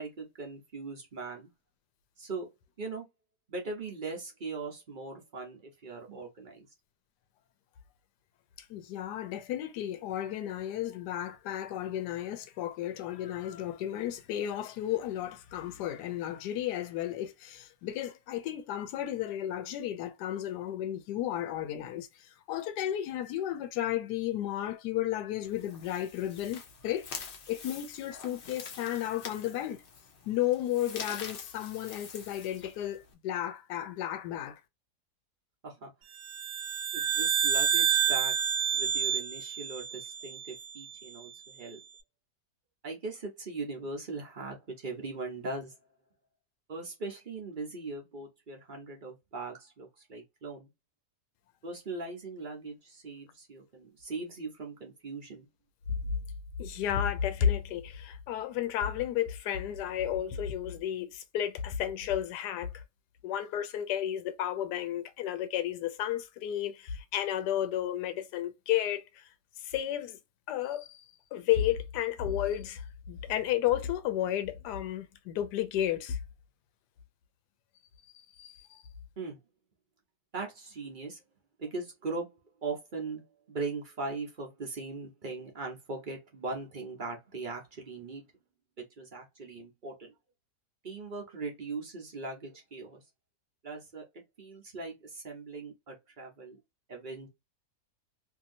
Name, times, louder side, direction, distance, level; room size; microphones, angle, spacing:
voice 1, 0.0-1.5 2.2-2.5 2.8-3.1 3.5-6.7 35.6-35.9 36.9-41.8 42.8-45.7 46.7-50.7 51.6-55.5 79.2-79.4 80.3-81.2 81.6-82.3 82.6-83.2 83.5-88.2 88.8-90.1 90.8-93.0 93.6-94.0 94.4-96.6 96.9-97.3, right 3 dB, 40° right, 0.7 m, -40 dB
voice 2, 8.7-22.1 22.5-27.2 27.5-29.8 30.3-34.6 56.6-62.8 63.2-69.2 69.6-70.2 70.5-71.0 71.3-72.8 73.1-76.2 78.4-78.8, left 11 dB, 85° left, 1.2 m, -33 dB
sound 1, 25.4-33.1, left 5 dB, 55° left, 0.6 m, -46 dB
sound 2, 36.2-40.7, right 8 dB, 70° right, 1.1 m, -29 dB
2.8 x 2.7 x 2.5 m
omnidirectional pair, 1.7 m